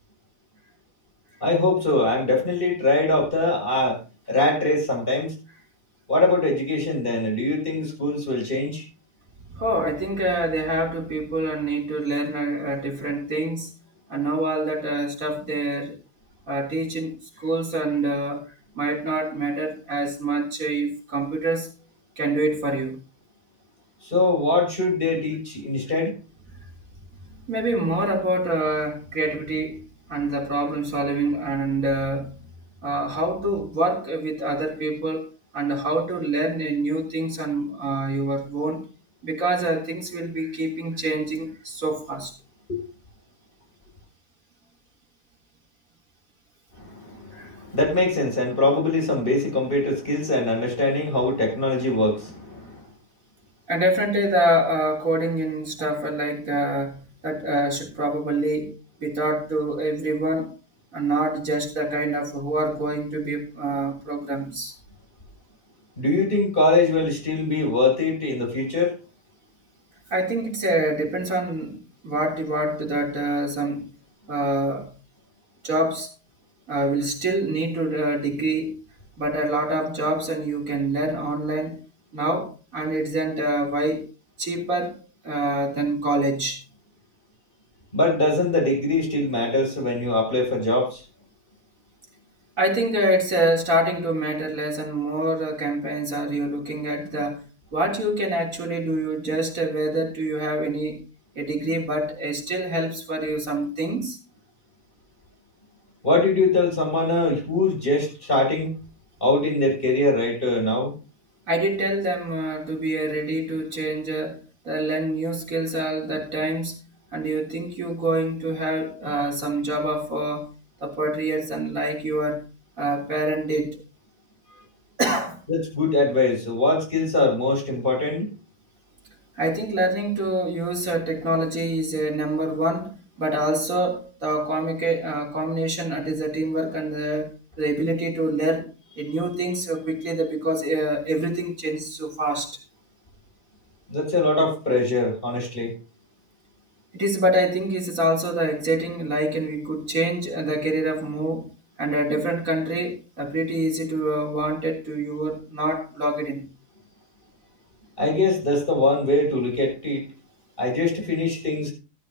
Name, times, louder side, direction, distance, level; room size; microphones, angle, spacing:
voice 1, 1.4-4.0 4.3-5.3 6.1-8.8 24.0-26.1 42.7-42.8 46.8-52.8 66.0-69.0 87.9-91.0 106.0-108.8 109.2-110.9 125.5-128.3 143.9-145.7 158.0-160.0 160.6-161.7, left 2 dB, 30° left, 6.9 m, -22 dB
voice 2, 9.5-13.7 14.1-16.0 16.5-18.5 18.8-21.7 22.2-23.0 27.3-32.5 32.8-35.3 35.5-38.8 39.2-42.3 47.3-47.5 53.7-60.5 60.9-64.7 70.1-73.9 74.3-74.9 75.6-76.1 76.7-78.7 79.2-81.8 82.1-84.1 84.4-86.6 92.6-97.4 97.7-101.0 101.4-104.2 111.5-116.8 117.1-120.5 120.8-122.4 122.8-123.8 125.0-125.4 129.4-138.7 139.0-142.5 146.9-151.5 151.8-156.5, right 1 dB, 55° right, 4.0 m, -26 dB
14.0 x 13.5 x 2.8 m
omnidirectional pair, 1.7 m